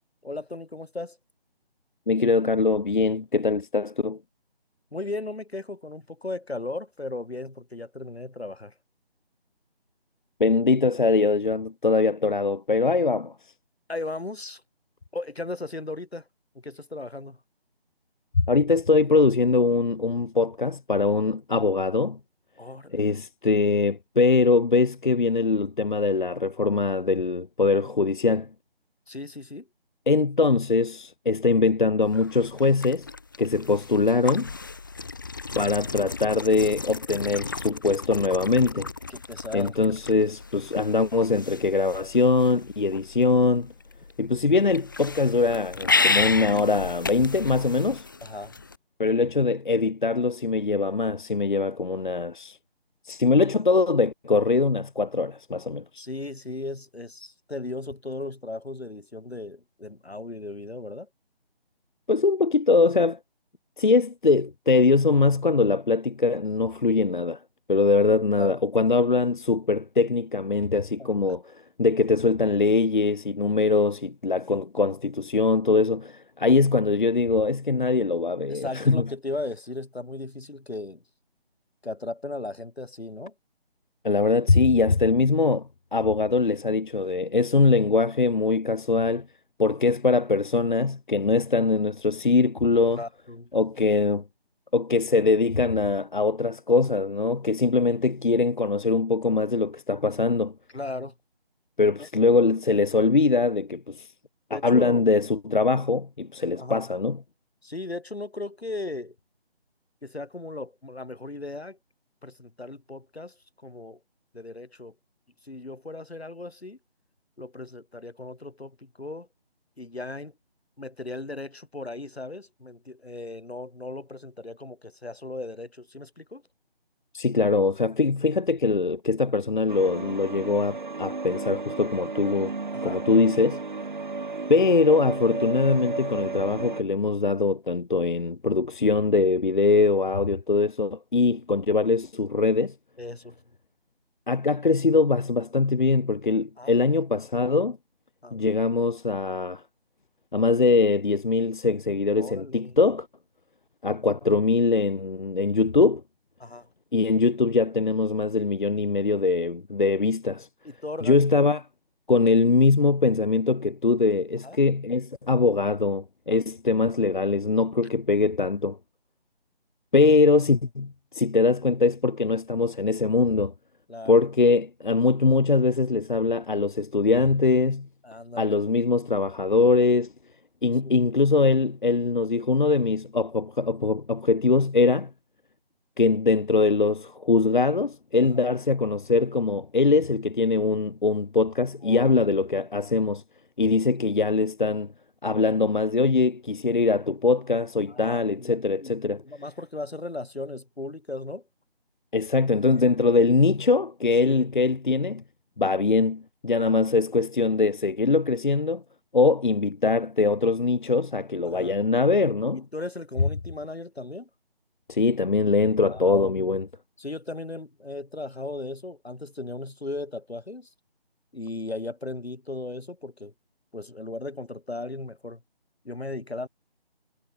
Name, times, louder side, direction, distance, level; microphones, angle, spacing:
voice 1, 0.2-1.2 4.9-8.7 13.9-14.6 15.1-16.3 16.5-17.4 22.6-23.0 29.1-29.7 39.1-39.7 48.2-48.6 55.9-61.1 68.3-68.6 71.0-71.4 78.5-81.0 81.8-83.3 92.9-93.5 100.7-101.1 102.0-102.1 104.5-105.0 106.5-106.9 107.6-109.1 110.0-111.8 112.2-114.0 114.3-114.9 115.4-116.8 117.4-119.3 119.8-120.3 120.8-126.4 132.7-133.0 143.0-143.4 146.6-146.9 148.2-148.4 152.2-152.8 156.4-156.7 160.6-161.3 164.4-164.6 173.9-174.2 178.0-178.6 180.8-181.0 188.2-188.4 191.8-192.6 197.9-201.4 202.2-202.3 202.7-202.8 204.2-204.5 206.6-206.8 211.4-211.8 212.5-214.3 215.9-216.6 217.0-220.7 221.3-223.3 223.7-225.4 225.8-226.5, left 2 dB, 75° left, 5.0 m, -36 dB
voice 2, 2.1-4.2 10.4-13.3 18.4-22.2 22.9-28.5 30.1-33.1 33.4-34.5 35.5-38.9 39.5-43.7 44.2-48.0 49.0-52.6 53.0-56.0 62.1-63.2 63.8-67.4 67.7-71.4 71.8-79.1 84.0-89.3 89.6-93.0 93.5-94.2 94.7-100.5 101.8-104.1 104.5-107.2 127.1-132.5 132.8-133.6 134.5-142.7 144.3-147.8 148.3-149.6 150.3-153.1 153.8-156.0 156.9-160.5 161.0-161.7 162.1-168.8 169.9-173.5 174.1-177.9 178.4-180.1 180.6-185.1 186.0-193.2 193.6-194.9 195.2-199.2 202.1-205.2 205.6-208.8 209.1-212.6 214.9-216.6, left 4 dB, 50° left, 0.9 m, -22 dB
sound 1, 32.0-48.8, left 4 dB, 20° left, 1.1 m, -32 dB
sound 2, 129.7-136.8, right 4 dB, 50° right, 5.7 m, -33 dB
figure-of-eight pair, 165°, 31 cm